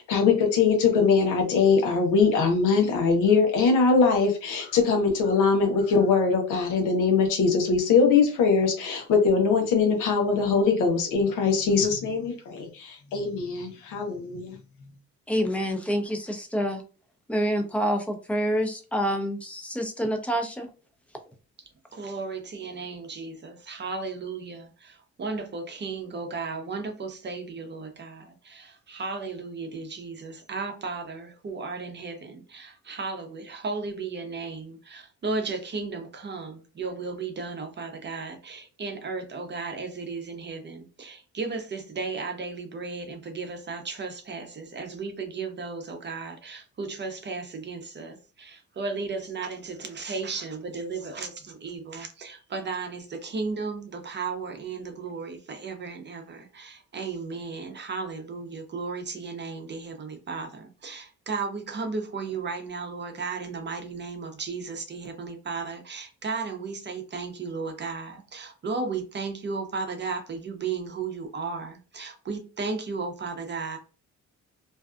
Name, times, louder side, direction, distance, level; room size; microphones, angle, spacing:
voice 1, 0.0-14.6, left 5 dB, 90° left, 0.9 m, -22 dB
voice 2, 15.3-16.8 17.3-20.7, equal, 5° left, 0.6 m, -27 dB
voice 3, 21.9-73.8, right 4 dB, 35° right, 0.7 m, -35 dB
2.6 x 2.2 x 2.3 m
cardioid pair, 90°, 30 cm